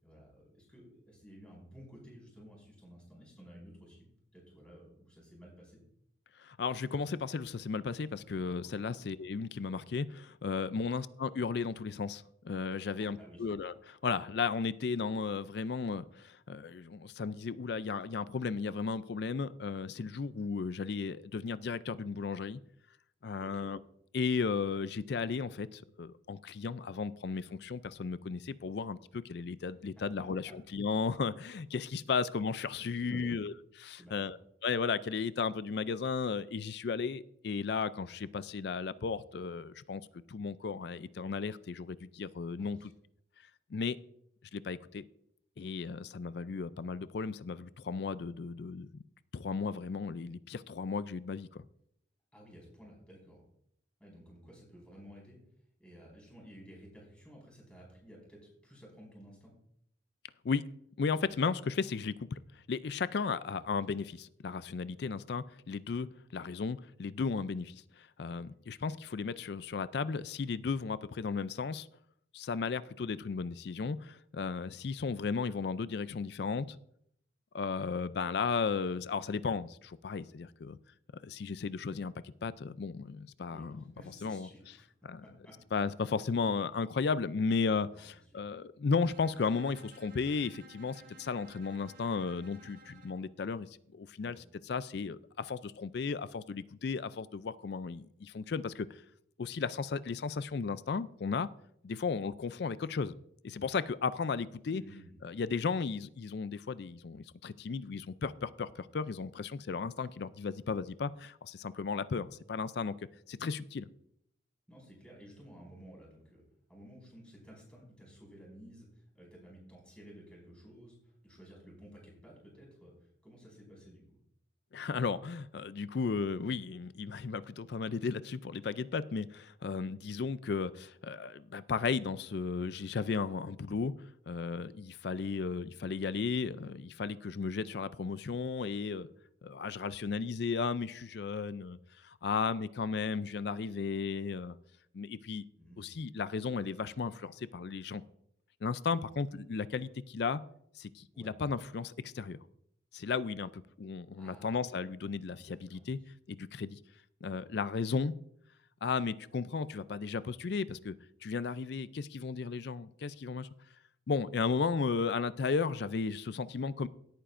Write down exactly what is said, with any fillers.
Voilà. Est-ce que, est-ce qu'il y a eu un bon côté justement à suivre son instinct? Et si tu en as une autre aussi, peut-être voilà, où ça s'est mal passé? Alors, je vais commencer par celle où ça s'est mal passé parce que celle-là, c'est une qui m'a marqué. Heu, mon instinct hurlait dans tous les sens. Heu, j'avais un Ah petit peu oui. le voilà, là, on était dans, heu, vraiment, heu heu, on ça me disait: «Ouh là, il y a il y a un problème, il y a vraiment un problème». Heu, c'est le jour où, heu, j'allais devenir directeur d'une boulangerie. Heu OK. et heu, j'étais allé en fait, heu, en client avant de prendre mes fonctions, personne ne me connaissait pour voir un petit peu quel est l'état l'état de la relation client, qu'est-ce qui se passe, comment je suis reçu, heu Ouais, c'est heu, malin. ouais voilà, quel est l'état un peu du magasin, heu et j'y suis allé et là, quand j'ai passé la la porte, heu, je pense que tout mon corps a été en alerte et j'aurais dû dire, heu, non tout de suite. Mais je l'ai pas écouté et heu, ça m'a valu, heu, pas mal de problèmes. Ça m'a valu trois mois de de de trois mois vraiment les les pires trois mois que j'ai eu de ma vie, quoi. Ah oui, à ce point-là, d'accord. Ouais, donc comme quoi ça peut vraiment aider et heu, justement, il y a eu des répercussions après, ça t'a appris à peut-être plus à prendre ton instinct? Oui, oui, en fait, maintenant, ce que je fais, c'est que je les couple. Les chacun a a a un bénéfice. La rationalité, l'instinct, les deux, la raison, les deux ont un bénéfice. Hem et je pense qu'il faut les mettre sur sur la table. Si les deux vont à peu près dans le même sens, ça m'a l'air plutôt d'être une bonne décision. Heu, s'ils sont vraiment ils vont dans deux directions différentes, heu, ben là, heu, alors ça dépend, c'est toujours pareil. C'est-à-dire que, heu, si j'essaye de choisir un paquet de pâtes, heu, bon, heu, c'est pas Oui, pas c'est forcément, sûr. heu, c'est pas c'est pas forcément, heu, incroyable, mais heu Non, c'est sûr. heu, non, je pense qu'à un moment, il faut se tromper. Effectivement, c'est peut-être ça l'entraînement de l'instinct, heu, dont tu tu demandais tout à l'heure et c'est au final, c'est peut-être ça, c'est, heu, à force de se tromper, à force de l'écouter, à force de voir comment il il fonctionne parce que aussi la sensa les sensations de l'instinct qu'on a, des fois, on le confond avec autre chose et c'est pour ça qu'apprendre à l'écouter, Mmh. heu, il y a des gens, ils ils ont des fois des ils ont ils sont très timides ou ils ont peur, peur, peur, peur, peur. Ils ont l'impression que c'est leur instinct qui leur dit: «Vas-y pas, vas-y pas». Alors c'est simplement la peur, c'est pas l'instinct donc heu, c'est très subtil. Non, c'est clair et justement à un moment là, donc heu, un moment où justement cet instinct, il t'a sauvé la mise, heu, il t'a permis de t'en tirer de quelque chose, de choisir le bon paquet de pâtes peut-être, heu, comment ça s'est passé du coup? Alors, heu, du coup, heu, oui, il m il m'a il m'a plutôt pas mal aidé là-dessus pour les paquets de pâtes, mais, hem, disons que, heu, bah, pareil dans ce j'ai j'avais un un boulot, heu, il fallait, heu, il fallait y aller, heu, il fallait que je me jette sur la promotion et heu, heu, ah, je rationalisais: «Ah mais je suis jeune, heu, ah mais quand même, je viens d'arriver», heu, mais et puis Mmh. aussi la raison, elle est vachement influencée par les gens. L'instinct par contre, la qualité qu'il a, c'est qu'il a Ouais. pas d'influence extérieure. C'est là où il est un peu p où on on a Ah! tendance à lui donner de la D'accord. fiabilité et du crédit. Heu, la raison: «Ah mais tu comprends, tu vas pas déjà postuler parce que tu viens d'arriver, qu'est-ce qu'ils vont dire les gens? Qu'est-ce qu'ils vont machin?» Bon et à un moment, heu, à l'intérieur, j'avais ce sentiment comme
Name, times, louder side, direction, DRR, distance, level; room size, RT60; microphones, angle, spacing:
voice 1, 0.0-4.1 4.3-5.8 8.7-8.8 10.7-10.8 13.0-13.5 23.4-23.7 30.2-30.5 32.7-33.3 33.9-34.2 42.6-42.9 52.3-53.4 54.0-55.4 55.8-59.5 63.4-63.7 83.5-84.8 85.2-85.5 87.9-88.1 88.3-88.4 94.2-94.3 104.7-105.2 114.7-116.4 116.7-124.2 145.6-145.9 151.1-151.3 154.2-154.5 155.4-155.9, equal, 5° left, -3 dB, 4.7 m, -54 dB
voice 2, 6.4-22.6 23.2-23.8 24.1-34.4 34.6-40.0 40.3-42.9 43.7-44.0 44.5-45.0 45.6-48.9 49.3-51.6 60.4-60.6 61.0-62.4 62.7-71.9 72.3-76.8 77.5-80.8 81.1-83.8 84.2-84.5 85.0-85.2 85.7-94.4 94.6-99.0 99.4-101.5 101.8-103.1 103.4-104.8 105.2-112.9 113.3-113.9 124.7-133.9 134.3-139.1 139.4-144.6 144.9-145.4 145.8-148.0 148.6-150.4 150.8-152.4 152.9-156.0 156.3-156.8 157.2-158.1 158.8-161.0 161.2-163.5 164.1-166.9, left 5 dB, 55° left, 16 dB, 0.4 m, -35 dB
Bowed string instrument, 89.0-93.2, right 2 dB, 45° right, 1.8 m, -56 dB
17.0 x 9.0 x 2.6 m, 0.71 s
head